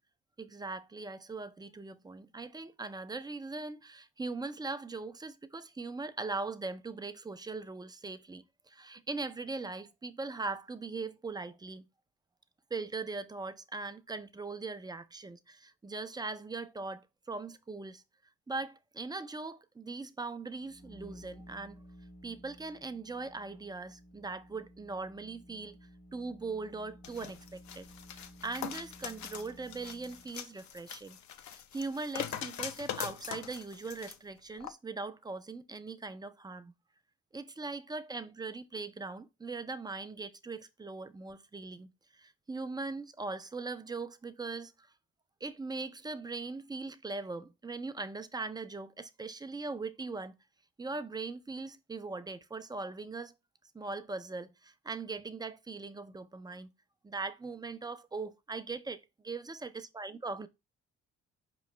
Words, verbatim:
Exactly, I so agree to your point. I think another reason humans love jokes is because humor allows them to break social rules safely. In everyday life, people have to behave politely, filter their thoughts, and control their reactions, just as we are taught from schools. But in a joke, these boundaries loosen, and people can enjoy ideas that would normally feel too bold or too unexpected. And this controlled rebellion feels refreshing. Humor lets people step outside the usual restrictions without causing any kind of harm. It's like a temporary playground where the mind gets to explore more freely. Humans also love jokes because it makes the brain feel clever. When you understand a joke, especially a witty one, your brain feels rewarded for solving a s- small puzzle and getting that feeling of dopamine. That moment of, oh, I get it, gives a satisfying cognitive.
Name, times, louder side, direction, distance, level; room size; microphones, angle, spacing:
voice 1, 0.4-11.9 12.7-18.0 18.5-21.8 22.2-25.8 26.1-27.9 28.1-36.7 37.3-44.9 45.4-50.3 50.8-53.3 53.7-56.7 57.0-60.5, right 3 dB, 15° right, 0.4 m, -40 dB
sound 1, 20.5-30.4, equal, 20° left, 0.6 m, -55 dB
sound 2, 27.0-34.2 34.6-34.7, left 10 dB, 70° left, 0.6 m, -42 dB
4.9 x 3.0 x 3.2 m
cardioid pair, 90°, 30 cm